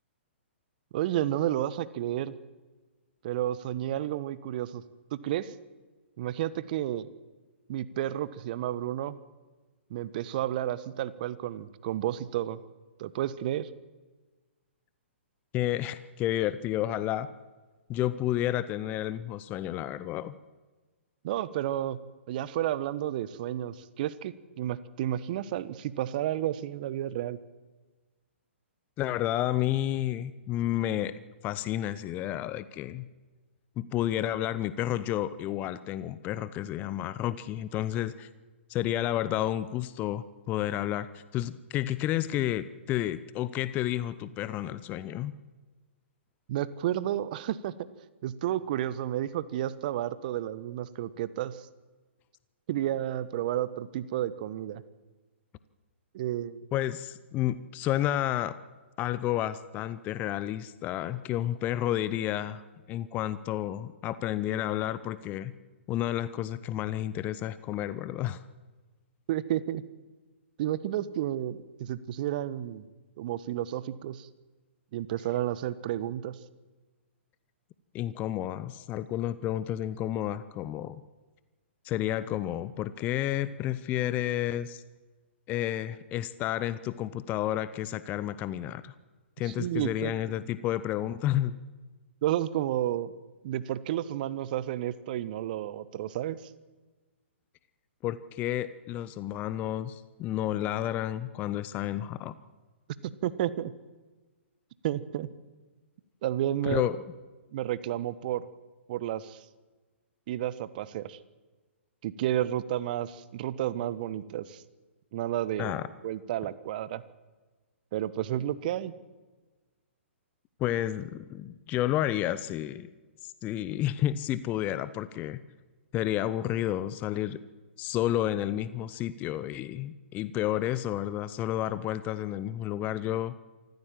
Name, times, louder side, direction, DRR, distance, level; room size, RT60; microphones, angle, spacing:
voice 1, 0.9-2.3 3.2-4.8 5.1-5.5 6.2-7.1 7.7-9.2 9.9-12.6 13.0-13.7 21.2-22.0 22.3-27.4 46.5-47.8 48.2-51.6 52.7-54.8 56.1-56.6 69.3-69.8 70.6-72.9 73.2-74.3 74.9-76.4 89.4-90.1 92.2-93.1 93.4-96.4 103.0-103.7 104.8-105.3 106.2-106.9 107.5-108.4 108.9-109.4 110.3-111.2 112.0-114.6 115.1-115.8 116.0-117.0 117.9-118.9, right 12 dB, 45° right, 16 dB, 1.1 m, -31 dB
voice 2, 15.5-17.3 17.9-20.3 29.0-31.1 31.4-33.0 33.8-38.3 38.7-45.3 56.7-58.6 59.0-62.6 62.9-65.5 65.9-68.4 77.9-81.0 81.8-84.8 85.5-88.9 89.4-91.6 98.0-102.3 106.6-107.0 115.6-115.9 120.6-122.9 123.2-125.4 125.9-127.4 127.8-133.3, left 13 dB, 25° left, 15 dB, 0.7 m, -31 dB
26.0 x 15.0 x 7.5 m, 1.3 s
figure-of-eight pair, 125°, 7 cm